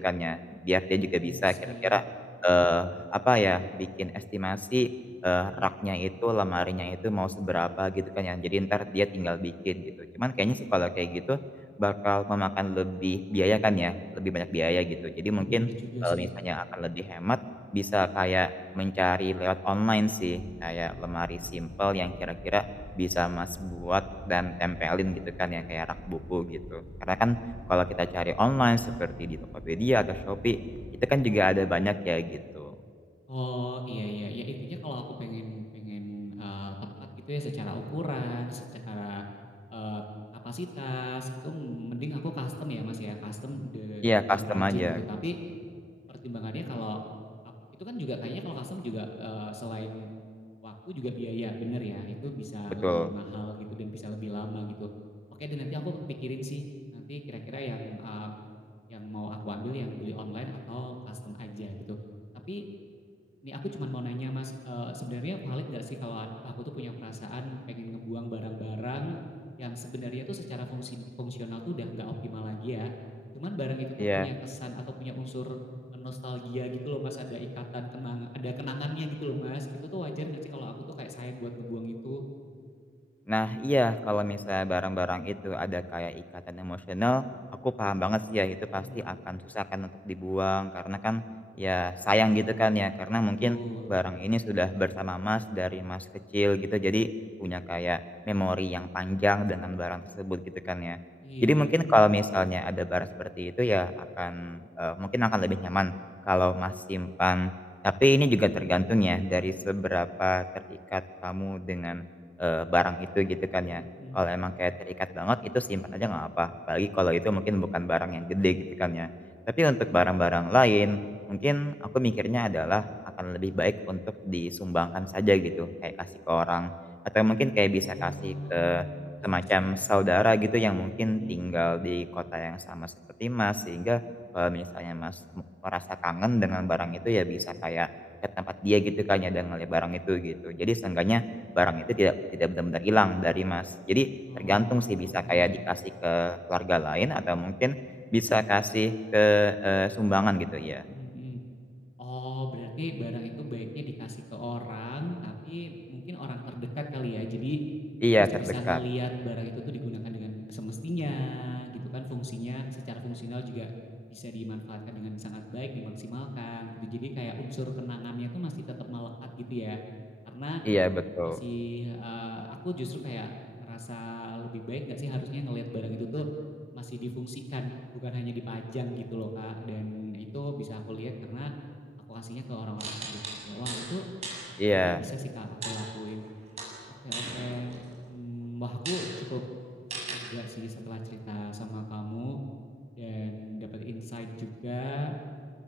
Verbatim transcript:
Kannya, biar dia juga bisa kira-kira, eee, apa ya, bikin estimasi, eee, rak-nya itu, lemarinya itu mau seberapa gitu kan ya, jadi entar dia tinggal bikin gitu. Cuman kayaknya sih kalau kayak gitu bakal memakan lebih biaya kan ya, lebih banyak biaya gitu. Jadi mungkin Bener juga kalau sih. misalnya akan lebih hemat, bisa kayak mencari lewat online sih, kayak lemari simpel yang kira-kira bisa Mas buat dan tempelin gitu kan ya, kayak rak buku gitu. Karena kan kalau kita cari online seperti di Tokopedia atau Shopee, itu kan juga ada banyak ya gitu. Oh, iya iya, ya intinya kalau aku pengen pengen, eee, tepat gitu ya secara ukuran, secara, eee, kapasitas, itu mending aku custom ya, Mas, ya, custom de Iya, dari custom perajin aja. gitu. Tapi pertimbangannya kalau ak itu kan juga kayaknya kalau custom juga, eee, selain waktu juga biaya, bener ya? Itu bisa lebih Betul. mahal gitu dan bisa lebih lama gitu. Oke deh nanti aku pikirin sih, nanti kira-kira yang, eee, yang mau aku ambil yang beli online atau custom aja gitu. Tapi nih aku cuman mau nanya Mas, eee, sebenarnya valid nggak sih kalau ad aku tuh punya perasaan pengen ngebuang barang-barang yang sebenarnya tuh secara fungsi fungsional tuh udah nggak optimal lagi ya. Cuman barang itu tuh punya Iya. kesan atau punya unsur, eee, nostalgia gitu loh Mas, ada ikatan kenang ada kenangannya gitu loh Mas. Itu tuh wajar nggak sih kalau aku tuh kayak sayang buat ngebuang itu? Nah iya, kalau misalnya barang-barang itu ada kayak ikatan emosional, aku paham banget sih ya itu pasti akan susah kan untuk dibuang karena kan ya sayang gitu kan ya, karena mungkin Betul. barang ini sudah bersama Mas dari Mas kecil gitu, jadi punya kayak memori yang panjang dengan barang tersebut gitu kan ya. Jadi Iya. mungkin kalau misalnya ada barang seperti itu ya akan, eee, mungkin akan lebih nyaman kalau Mas simpan, tapi ini juga tergantung ya dari seberapa terikat kamu dengan, eee, barang itu gitu kan ya. Kalau Mhm. emang kayak terikat banget itu simpan aja nggak apa, apalagi kalau itu mungkin bukan barang yang gede gitu kan ya. Tapi untuk barang-barang lain, mungkin aku mikirnya adalah akan lebih baik untuk disumbangkan saja gitu, kayak kasih ke orang, atau mungkin kayak bisa kasih ke Oh, iya semacam sih. saudara gitu yang mungkin Mhm. tinggal di kota yang sama seperti Mas, sehingga kalau misalnya Mas m merasa kangen dengan barang itu ya bisa kayak ke tempat dia gitu kan ya dan ngelihat barang itu gitu. Jadi seenggaknya barang itu tidak tidak benar-benar hilang dari Mas. Jadi tergantung sih bisa kayak Oh. dikasih ke keluarga lain atau mungkin bisa kasih ke, eee, sumbangan gitu ya. Mhm mhm. Oh, berarti barang itu baiknya dikasih ke orang, tapi mungkin orang terdekat kali ya. Jadi dia Iya, bisa terdekat. ngelihat barang itu tuh digunakan dengan semestinya gitu kan, fungsinya secara fungsional juga bisa dimanfaatkan dengan sangat baik, dimaksimalkan gitu. Jadi kayak unsur kenangannya itu masih tetap melekat gitu ya. Karena Iya, betul. masih, eee, aku justru kayak ngerasa lebih baik nggak sih harusnya ngelihat barang itu tuh masih difungsikan, bukan hanya dipajang gitu loh, Kak, dan itu bisa aku lihat karena aku kasihnya ke orang-orang terdekat ya. Wah itu kayaknya Iya. bisa sih, Kak, aku lakuin. Oke oke, mmm, wah aku cukup lega sih setelah cerita sama kamu dan dapat insight juga.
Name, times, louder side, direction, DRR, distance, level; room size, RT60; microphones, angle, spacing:
voice 1, 0.0-1.5 1.8-2.0 2.4-4.9 5.2-11.4 11.8-15.7 16.0-17.4 17.7-22.6 23.0-27.4 27.7-28.9 29.2-29.4 29.7-30.6 31.1-32.7 44.0-45.0 52.8-53.1 74.0-74.3 83.3-87.2 87.6-91.2 91.6-93.6 93.9-96.0 96.3-97.1 97.4-98.0 98.3-100.4 100.7-101.0 101.4-103.9 104.2-105.9 106.3-107.5 107.8-110.4 110.7-112.0 112.4-113.8 114.1-119.1 119.6-121.0 121.3-122.9 123.2-124.0 124.3-126.7 127.1-128.8 129.2-132.9 133.2-134.0 134.3-135.2 135.6-137.9 138.4-141.2 141.5-144.1 144.3-147.8 148.1-150.8 158.0-158.8 170.6-171.4 184.6-185.0, left 1 dB, 10° left, 13 dB, 0.9 m, -27 dB
voice 2, 1.2-2.0 5.5-5.7 15.4-16.3 20.9-21.1 33.3-36.8 37.3-39.2 39.7-40.0 40.4-45.4 46.1-47.0 47.4-47.5 47.8-50.1 50.6-54.9 55.4-58.4 58.9-62.0 62.5-62.7 63.4-69.2 69.6-72.9 73.3-75.6 75.9-82.2 88.7-89.1 93.4-93.9 101.2-101.7 113.6-114.2 127.8-128.9 129.2-129.7 130.9-131.5 144.3-145.6 150.9-151.4 152.0-157.6 158.2-163.7 164.1-169.1 169.4-169.8 170.3-170.6 171.2-176.3 176.7-181.5 182.1-184.0 184.7-186.2 186.9-187.8 188.1-189.4 190.1-192.4 193.0-195.1, left 1 dB, 35° left, 4 dB, 2.1 m, -36 dB
sound 1, 20.3-31.2, equal, 75° left, 4.1 m, -44 dB
sound 2, 182.8-183.9 184.2-184.4 185.6-186.3 186.6-187.9 188.4-188.5 188.8-189.1 189.9-190.1, right 3 dB, 35° right, 7.7 m, -37 dB
29.5 x 25.0 x 7.6 m, 2.2 s
head